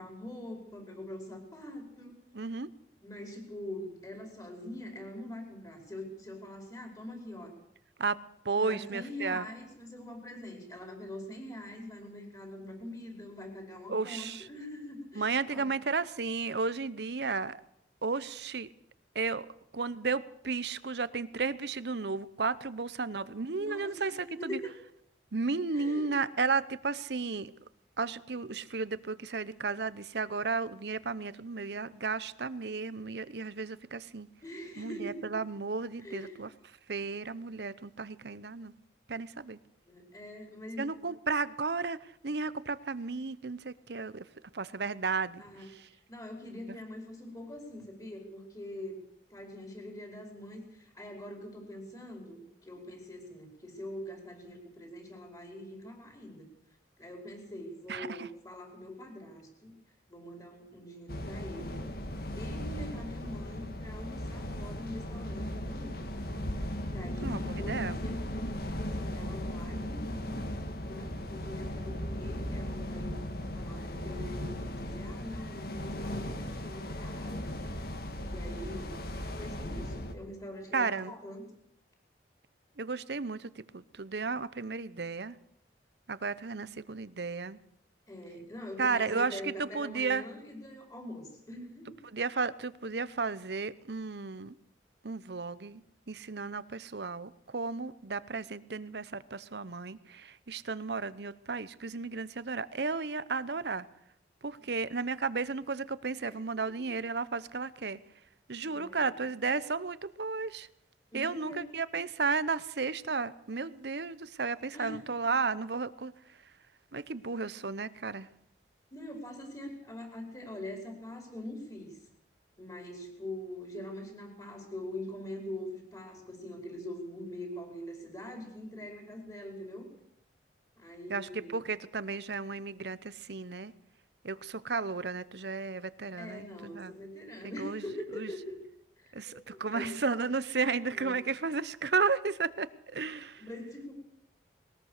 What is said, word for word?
a roupa, pra comprar o sapato. Uhum. Mas, tipo, ela sozinha, ela não vai comprar. Se eu, se eu falar assim, ah, toma aqui, ó, Ah, dá pois, minha cem filha. reais pra você comprar um presente. Ela vai pegar os cem reais, vai no mercado, vai comprar comida, vai pagar uma conta. Oxi. Mãe antigamente era assim. Hoje em dia, oxi, eu, quando deu pisco, já tem três vestidos novos, quatro bolsas novas. Menina, eu não Nossa, sei isso aqui tudo. Menina, ela tipo assim, acho que os filhos depois que saíram de casa, ela disse, agora o dinheiro é pra mim, é tudo meu. E ela gasta mesmo. E, e às vezes eu fico assim, mulher, pelo amor de Deus, a tua feira, mulher, tu não tá rica ainda, não. Querem saber. é, Se eu não mas comprar agora, ninguém vai comprar pra mim, que não sei o que. Eu, eu faço, é verdade. Ah, não, eu queria que minha mãe fosse um pouco assim, sabia? Porque, tadinha, chega o Dia das Mães. Aí agora o que eu tô pensando, que eu pensei assim, né? Porque se eu gastar dinheiro com presente, ela vai reclamar ainda. Aí eu pensei, vou falar com meu padrasto, vou mandar um, um dinheiro pra ele e levar minha mãe pra almoçar fora no restaurante rapidinho. Que Uma aí boa eu vou ideia. fazer um cartãozinho dela online, né? O dinheiro que eu ganhei, ela vai falar, eu vou dizer, ah, não, eu vou levar um lanche lá pra casa. E aí, vai ser isso. É o restaurante que ela Cara, gosta tanto. eu gostei muito, tipo, tu deu a a primeira ideia, agora tá dando a segunda ideia. É, não, eu peguei Cara, essa eu acho que ideia do tu café da podia, manhã e do almoço. tu podia, fa- tu podia fazer um, um vlog ensinando ao pessoal como dar presente de aniversário para sua mãe, estando morando em outro país, que os imigrantes iam adorar. Eu ia adorar, porque na minha cabeça, uma coisa que eu pensei é, vou mandar o dinheiro e ela faz o que ela quer. Juro, cara, tuas ideias são muito boas. Eu nunca ia pensar na sexta, meu Deus do céu, eu ia pensar, eu não tô lá, não vou... recu- Mas que burra eu sou, né, cara? Não, eu faço assim a- a- até. Olha, essa Páscoa eu não fiz. Mas, tipo, geralmente na Páscoa eu encomendo ovo de Páscoa, assim, aqueles ovos gourmet com alguém da cidade que entrega na casa dela, entendeu? Eu acho que Aí. porque tu também já é uma imigrante assim, né? Eu que sou caloura, né? Tu já é veterana, É, aí tu não, eu já sou veterana. pegou os, os... Eu só tô Mas, começando, eu não sei ainda como é que faz as coisas. mas tipo,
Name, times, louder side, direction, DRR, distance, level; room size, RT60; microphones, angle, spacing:
voice 1, 0.0-2.2 3.0-7.6 8.5-15.7 23.5-24.7 25.7-26.1 34.4-35.2 36.0-36.4 39.9-40.8 45.4-45.7 46.1-49.0 49.3-56.5 57.0-59.7 60.1-61.9 62.4-66.1 66.9-68.5 68.8-70.6 70.9-73.2 73.5-77.5 78.2-81.4 88.1-92.0 104.6-104.7 106.2-106.3 108.6-109.1 111.1-111.6 114.7-115.0 118.9-122.0 122.6-129.9 130.8-131.5 136.2-138.6 139.0-139.9 140.9-141.2 143.4-143.9, left 1 dB, 20° left, 2 dB, 5.1 m, -43 dB
voice 2, 2.3-2.7 8.0-9.5 13.9-14.5 15.1-17.6 18.0-18.7 19.1-19.5 19.7-24.6 25.3-27.5 28.0-34.3 34.8-36.5 36.9-38.7 39.1-39.6 40.8-44.3 44.5-45.9 57.9-58.3 67.2-68.0 80.7-81.1 82.8-85.4 86.1-87.6 88.8-90.2 92.1-94.5 95.0-95.8 96.1-103.9 104.4-108.0 108.5-110.7 111.1-116.1 116.9-118.3 131.1-133.7 134.2-136.9 137.6-137.8 138.1-138.3 139.1-143.4, right 4 dB, 65° right, 17 dB, 0.9 m, -33 dB
sound 1, 61.1-80.1, left 1 dB, 55° left, 1.9 m, -37 dB
21.0 x 19.0 x 6.6 m, 0.72 s
head